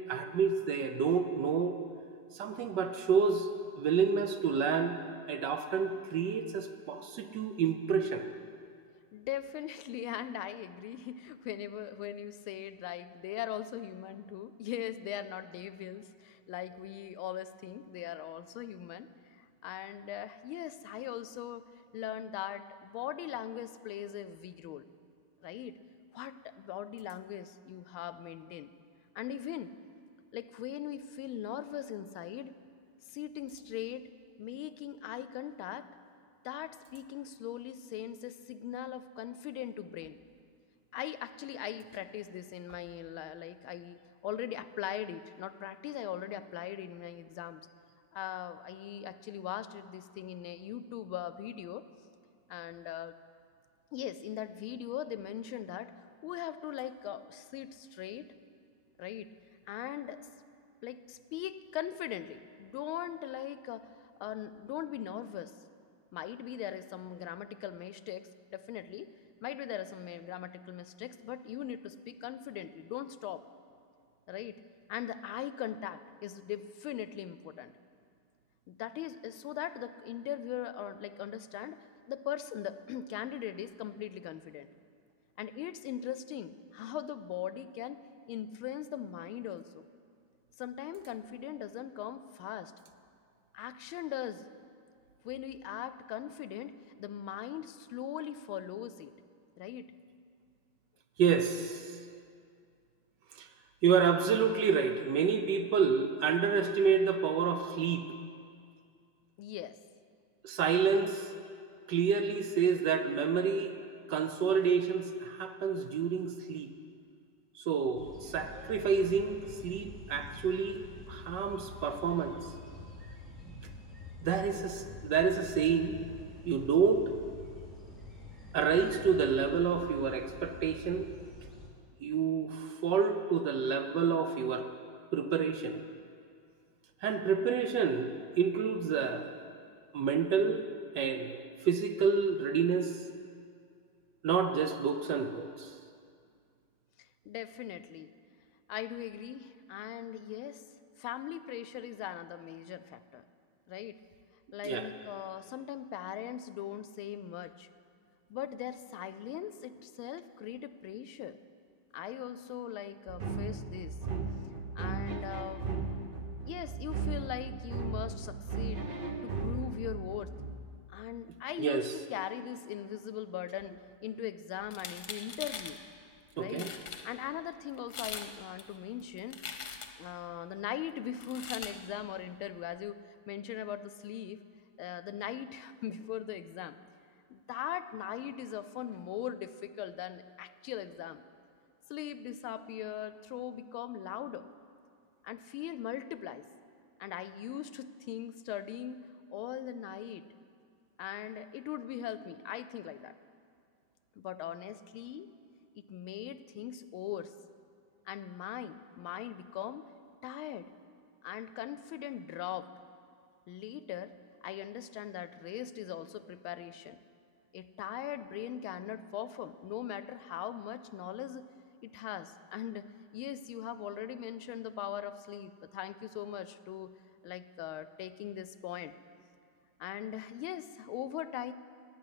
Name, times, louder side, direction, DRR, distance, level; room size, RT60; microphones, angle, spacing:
voice 1, 0.1-1.8 2.3-3.5 3.8-5.0 5.3-8.3 101.2-101.9 103.4-103.5 103.8-108.1 110.4-111.3 111.9-113.7 114.1-116.7 117.6-120.8 121.1-122.3 124.2-126.0 126.5-127.1 128.5-131.1 132.0-134.7 135.1-135.8 137.0-138.1 138.4-139.4 139.9-140.6 140.9-142.9 144.2-145.7 154.6-154.9 171.6-171.9 176.4-176.7, right 6 dB, 70° right, 8 dB, 1.2 m, -29 dB
voice 2, 9.1-21.6 21.9-24.9 25.4-25.8 26.1-28.7 29.1-29.8 30.3-32.6 33.1-34.1 34.4-35.9 36.4-40.2 40.9-47.7 48.1-51.8 52.5-53.1 53.9-58.3 59.0-59.3 59.7-60.3 60.8-65.5 66.1-69.1 69.4-73.4 74.3-74.5 74.9-77.7 78.7-84.7 85.4-88.0 88.3-89.9 90.6-92.7 93.5-94.5 95.2-99.1 99.6-99.9 109.4-109.8 147.0-148.1 148.7-150.6 151.0-153.2 153.7-154.0 154.5-157.7 158.3-161.4 161.9-164.0 164.8-165.7 166.4-168.9 169.2-170.3 170.9-175.8 176.4-176.7 177.0-184.4 184.8-186.8 187.3-191.2 191.9-194.5 195.2-196.4 197.0-200.3 201.0-203.1 204.2-205.3 205.7-207.3 208.1-209.9 210.2-210.7 211.2-212.7 213.5-214.1 214.4-217.0 217.5-221.5 221.8-226.9 227.2-229.0 229.8-231.5, left 11 dB, 90° left, 14 dB, 1.4 m, -40 dB
sound 1, 117.9-131.7, left 2 dB, ahead, 2.4 m, -48 dB
sound 2, 163.1-170.6, right 4 dB, 40° right, 0.8 m, -37 dB
sound 3, 174.6-175.8 176.3-176.4 176.6-177.0 177.8-178.3 178.6-180.1 181.2-181.7, left 7 dB, 60° left, 1.2 m, -41 dB
16.0 x 6.3 x 9.7 m, 2.3 s
omnidirectional pair, 2.2 m